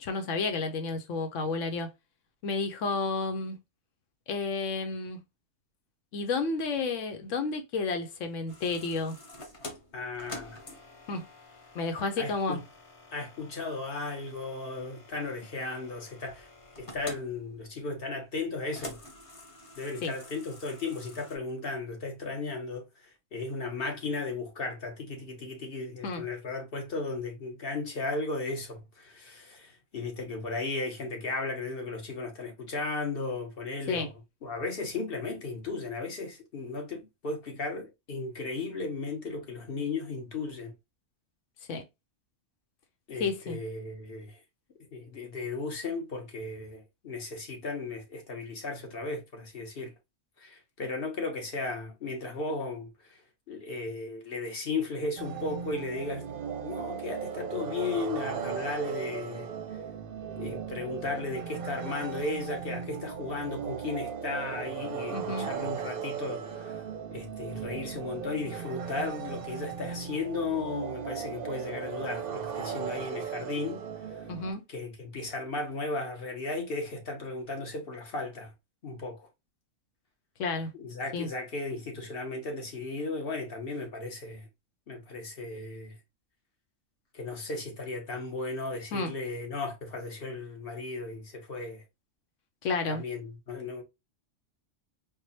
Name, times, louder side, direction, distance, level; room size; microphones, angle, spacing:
voice 1, 0.0-1.9 2.4-3.6 4.3-5.2 6.1-9.2 11.1-11.2 11.7-12.6 20.0-20.1 26.0-26.2 33.9-34.1 41.7-41.8 43.2-43.6 65.1-65.5 74.3-74.6 80.4-80.7 81.1-81.3 88.9-89.1 92.6-93.0, left 4 dB, 85° left, 1.1 m, -31 dB
sound 1, 8.5-21.4, left 2 dB, 30° left, 0.8 m, -48 dB
voice 2, 9.9-10.6 12.2-12.6 13.1-16.5 16.8-19.0 19.8-34.1 34.4-40.7 43.1-44.4 44.9-49.9 50.4-53.2 53.5-56.3 56.6-59.5 60.3-66.9 67.1-74.3 74.7-78.5 78.8-79.3 80.8-84.5 84.9-86.0 87.1-91.8 92.9-93.8, left 3 dB, 50° left, 1.2 m, -35 dB
sound 2, 55.2-74.5, right 7 dB, 55° right, 0.7 m, -37 dB
4.6 x 2.2 x 2.7 m
omnidirectional pair, 1.2 m